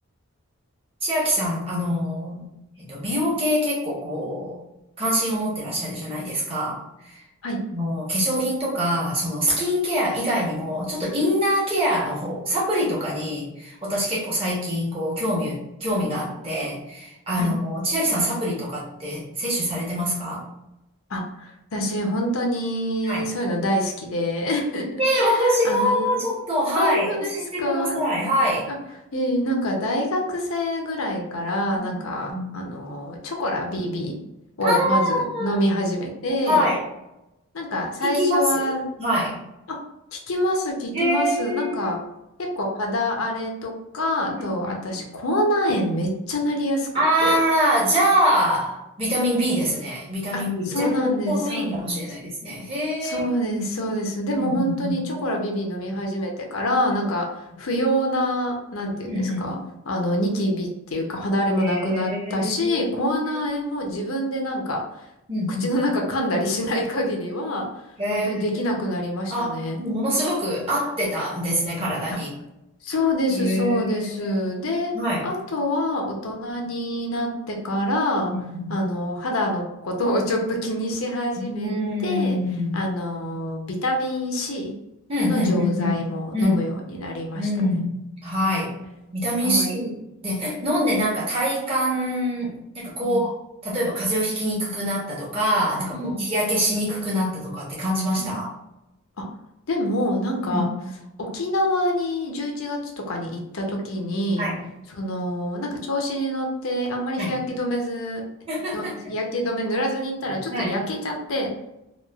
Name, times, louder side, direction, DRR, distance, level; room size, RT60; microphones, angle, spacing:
voice 1, 1.0-2.5 2.8-4.6 5.0-7.2 7.7-20.5 23.0-23.2 25.0-28.7 31.8-31.9 32.3-32.4 34.6-35.6 36.5-36.8 38.1-39.4 40.9-42.0 44.4-45.0 46.9-53.3 54.4-55.0 59.1-59.5 61.6-62.8 63.2-63.4 65.3-65.7 68.0-68.6 69.3-72.3 73.3-74.4 74.9-75.3 78.3-78.8 81.4-82.9 85.1-86.0 86.3-86.6 87.3-88.8 89.1-89.9 90.2-93.3 93.6-98.5 100.5-100.6 104.4-104.6 107.2-107.3 108.5-109.1 110.5-110.8, equal, 25° right, -5 dB, 0.9 m, -25 dB
voice 2, 21.1-24.9 25.2-26.2 26.8-28.1 28.7-28.8 29.1-34.1 34.6-36.7 37.5-38.8 39.7-39.8 40.1-42.0 42.6-46.9 47.2-47.4 50.3-52.1 53.0-59.6 59.9-65.1 65.5-69.8 72.1-72.2 72.8-74.9 75.2-78.3 78.7-81.7 82.0-82.4 82.7-84.7 85.3-87.5 89.4-89.8 93.0-93.2 95.9-96.3 98.2-98.3 99.2-99.3 99.7-100.7 101.2-102.8 103.1-104.5 104.9-108.2 108.7-111.5, equal, 70° left, 1 dB, 0.6 m, -26 dB
3.0 x 2.3 x 2.3 m, 0.90 s
head